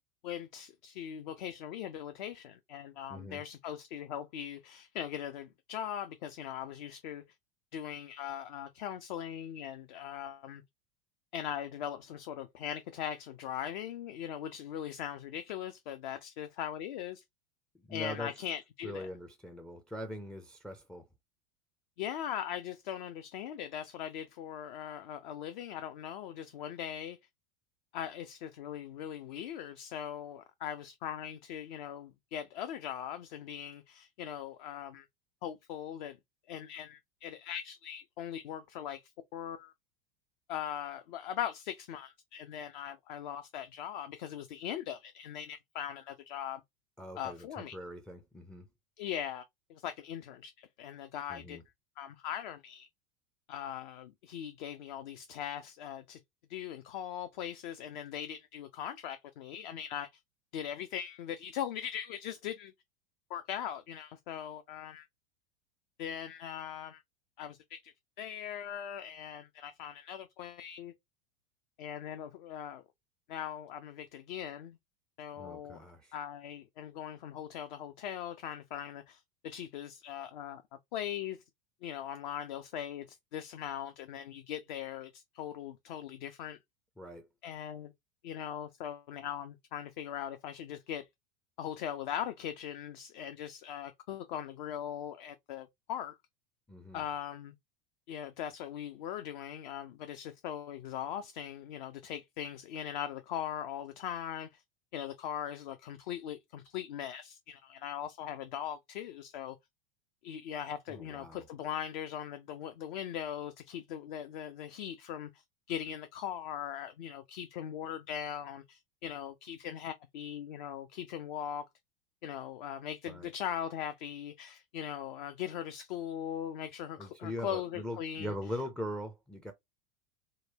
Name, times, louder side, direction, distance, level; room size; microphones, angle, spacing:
voice 1, 0.2-7.2 7.7-10.6 11.3-17.2 17.9-19.1 22.0-27.2 27.9-35.1 35.4-36.2 36.5-39.7 40.5-46.6 47.2-47.7 49.0-49.4 49.7-51.6 52.0-52.9 53.5-56.2 56.5-60.1 60.5-62.7 63.3-65.1 66.0-67.0 67.4-67.9 68.2-70.9 71.8-72.8 73.3-74.8 75.2-75.8 76.1-80.6 80.9-81.4 81.8-86.6 87.4-87.9 88.2-91.1 91.6-96.1 96.9-97.5 98.1-104.6 104.9-109.6 110.2-121.7 122.2-128.3, left 10 dB, 50° left, 0.5 m, -40 dB
voice 2, 3.1-3.4 17.7-18.3 18.8-21.1 47.0-48.7 51.3-51.6 75.3-76.2 87.0-87.3 96.7-97.1 110.9-111.5 123.1-123.3 127.0-129.5, equal, 5° left, 0.4 m, -42 dB
3.8 x 2.1 x 2.8 m
figure-of-eight pair, 85°, 30 cm